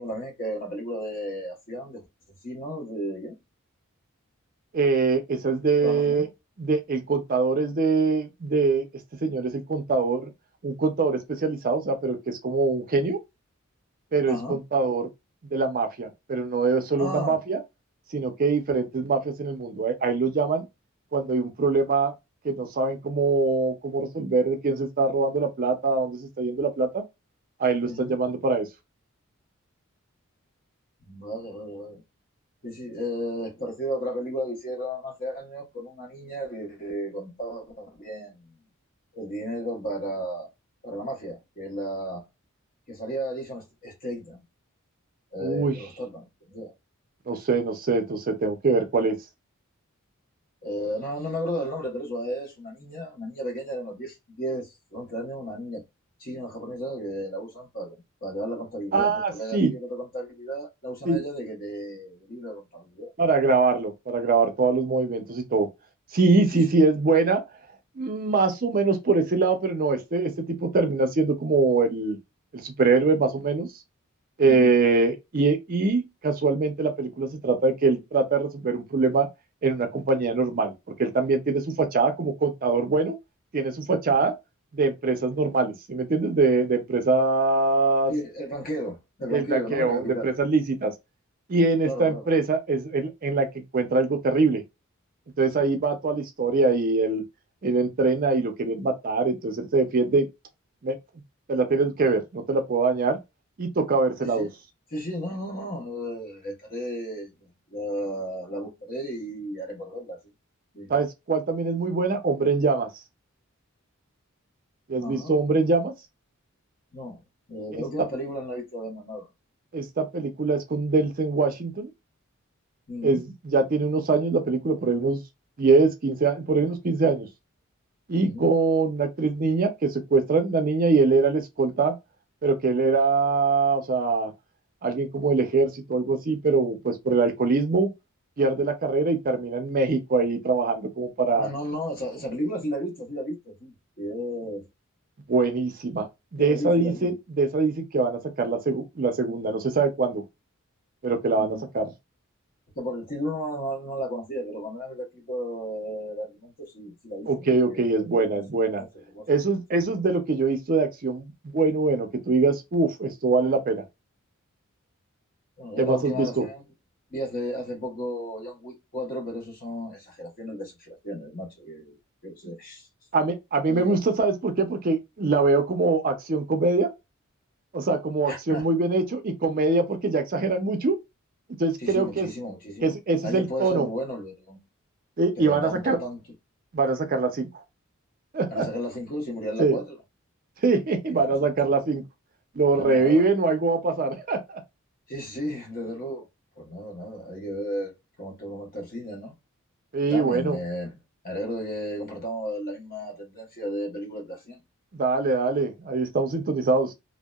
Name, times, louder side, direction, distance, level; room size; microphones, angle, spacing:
voice 1, 0.0-2.0 2.4-3.4 5.8-6.3 14.3-14.6 17.0-17.4 27.8-28.1 31.0-32.0 32.6-38.5 39.1-40.5 40.8-42.2 42.9-44.4 45.3-46.7 50.6-55.8 56.2-58.0 58.2-63.1 66.5-66.6 74.5-74.7 84.2-84.3 88.1-90.3 91.8-92.3 104.2-104.5 104.9-107.3 107.7-110.2 110.7-111.0 115.0-115.3 116.9-117.2 117.5-119.3 122.9-123.2 128.2-128.5 141.4-144.6 146.4-147.1 151.4-151.6 152.8-158.9 159.1-159.2 159.7-160.0 165.6-166.6 167.1-171.9 172.2-172.9 173.7-174.0 178.3-178.7 181.8-182.9 183.2-184.6 185.4-186.2 188.5-190.0 191.1-191.7 192.7-193.3 195.1-196.3 196.6-197.9 198.2-199.3 200.1-200.9 201.2-204.6, equal, 40° left, 1.0 m, -34 dB
voice 2, 4.7-6.3 6.6-8.8 9.2-10.3 10.6-13.2 14.1-15.1 15.5-17.6 18.1-20.6 21.1-22.1 22.4-27.0 27.6-28.7 45.4-45.7 47.3-49.2 58.9-59.7 61.1-61.2 63.2-65.7 66.1-67.4 68.0-70.3 70.6-72.2 72.5-73.7 74.4-79.3 79.6-80.7 81.0-83.1 83.5-84.3 84.7-88.1 89.3-90.9 91.5-94.6 95.4-97.2 97.6-100.3 100.8-101.0 101.5-103.2 103.6-104.5 110.9-112.9 114.9-115.9 119.7-121.9 123.0-125.2 125.6-127.3 128.1-131.9 132.4-134.3 134.8-137.9 138.4-141.5 145.3-146.1 146.3-150.2 151.0-151.9 157.3-158.8 159.3-163.8 165.8-166.5 173.1-176.9 177.7-181.0 181.6-182.3 182.8-183.9 185.2-186.0 186.7-187.5 188.3-188.7 189.6-189.8 190.6-192.0 192.6-194.6 199.9-200.6 204.9-206.9, right 3 dB, 40° right, 0.4 m, -23 dB
2.7 x 2.0 x 2.2 m
head